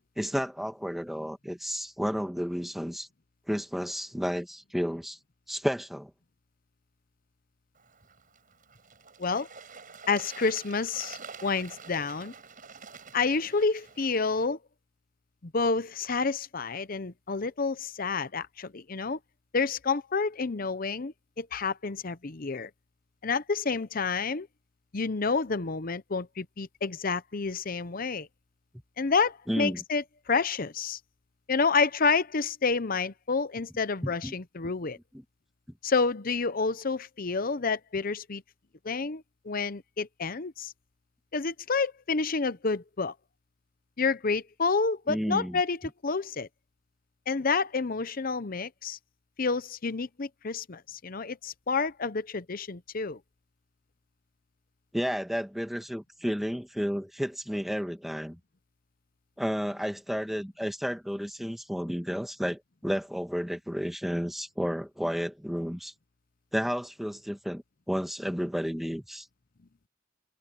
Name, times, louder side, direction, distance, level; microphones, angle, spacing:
voice 1, 0.2-3.1 3.5-5.2 5.5-6.1 29.5-29.8 34.0-34.3 45.1-45.6 54.9-58.4 59.4-65.9 66.5-69.3, equal, ahead, 1.5 m, -32 dB
Bird / Water, 7.8-14.5, right 5 dB, 45° right, 6.3 m, -48 dB
voice 2, 10.1-12.3 13.1-14.6 15.4-19.2 19.5-22.7 23.2-24.5 24.9-28.3 29.0-31.0 31.5-35.0 35.8-38.4 38.8-40.7 41.3-43.1 44.0-46.5 47.3-49.0 49.4-53.2, left 4 dB, 45° left, 0.8 m, -29 dB
head